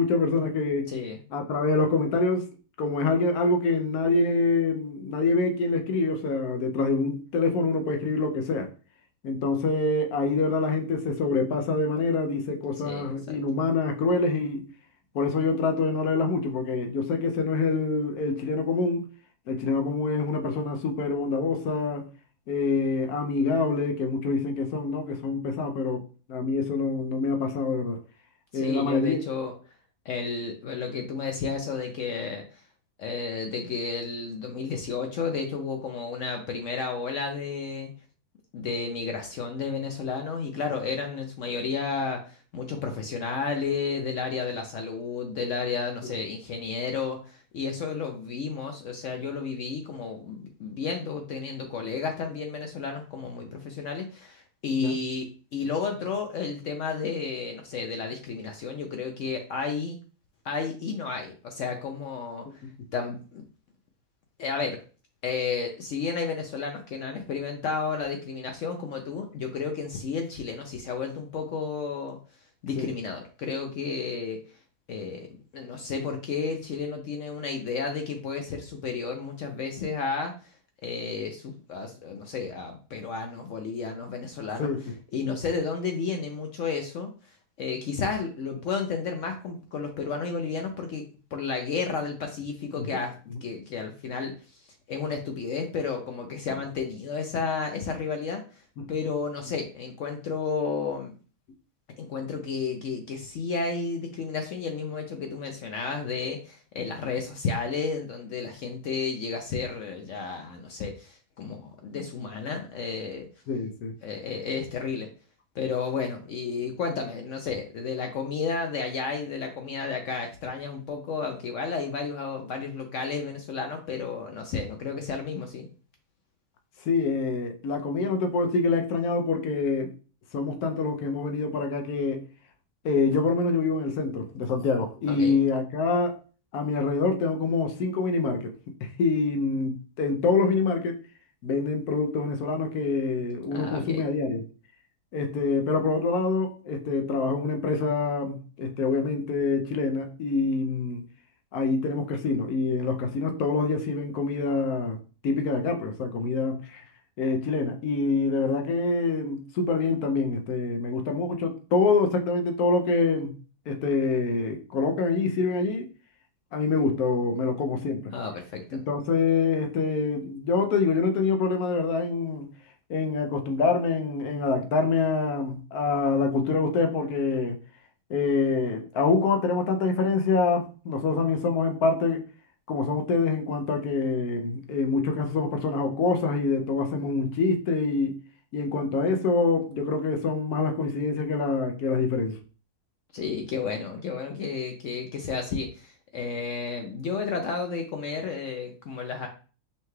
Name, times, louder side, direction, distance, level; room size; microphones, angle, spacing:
voice 1, 0.0-0.9 1.3-2.5 2.8-8.7 9.2-14.7 15.1-19.0 19.5-22.1 22.5-26.0 26.3-28.0 28.5-29.2 54.8-54.9 72.8-72.9 84.6-84.8 92.8-93.0 98.8-98.9 113.5-113.9 126.9-129.9 130.3-132.2 132.8-136.2 136.5-138.5 138.8-141.0 141.4-144.4 145.1-151.1 151.5-155.0 155.2-156.8 157.2-163.3 163.7-165.9 166.5-168.1 168.7-172.5 172.9-177.6 178.1-182.2 182.7-188.2 188.5-192.4, left 4 dB, 80° left, 1.1 m, -26 dB
voice 2, 0.9-1.2 12.8-13.4 28.5-29.5 30.1-32.4 33.0-37.9 38.5-55.3 55.5-60.0 60.4-62.6 62.9-63.4 64.4-64.8 65.2-72.2 72.6-74.4 74.9-75.3 75.5-80.5 80.8-84.7 85.1-91.0 91.3-94.3 94.9-98.6 98.9-101.2 102.0-113.3 114.0-115.1 115.5-125.7 135.1-135.4 143.5-144.0 168.1-168.8 193.1-199.3, left 5 dB, 65° left, 0.8 m, -32 dB
5.6 x 2.3 x 3.1 m
omnidirectional pair, 1.6 m